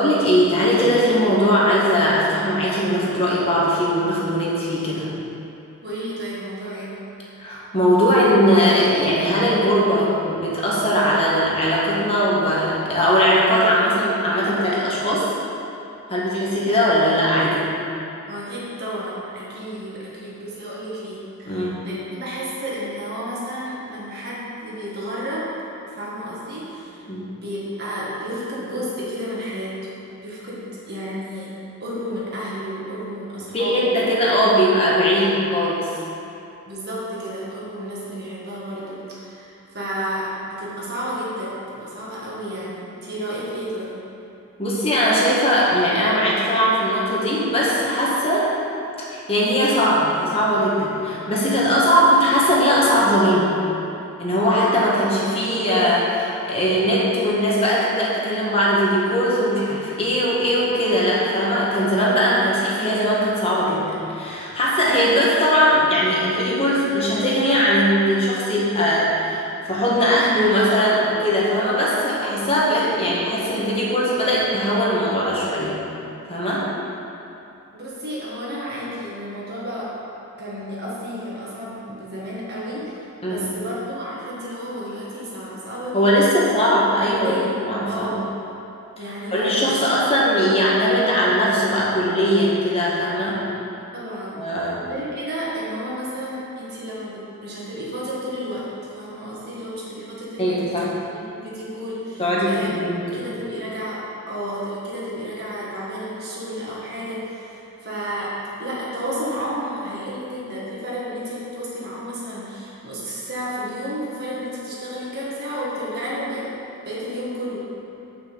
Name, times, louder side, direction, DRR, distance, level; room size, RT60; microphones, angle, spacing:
voice 1, 0.0-5.1 7.4-15.3 16.1-17.7 21.5-21.8 27.1-27.2 33.5-35.9 44.6-48.4 49.1-53.5 54.2-63.9 64.1-75.8 76.3-76.7 83.2-83.4 85.9-88.2 89.3-93.4 94.4-94.8 100.4-100.8 102.2-103.2, equal, 25° left, -6 dB, 1.6 m, -19 dB
voice 2, 5.8-6.9 18.3-25.5 25.9-27.1 27.4-31.5 31.8-34.1 34.4-34.5 35.2-35.5 36.7-43.9 77.7-79.9 80.4-86.0 86.2-86.4 87.2-87.5 87.9-88.3 89.0-90.1 93.9-94.4 94.9-102.7 103.0-116.5 116.8-117.6, equal, 45° right, -6 dB, 1.9 m, -31 dB
6.1 x 5.8 x 6.9 m, 2.8 s
head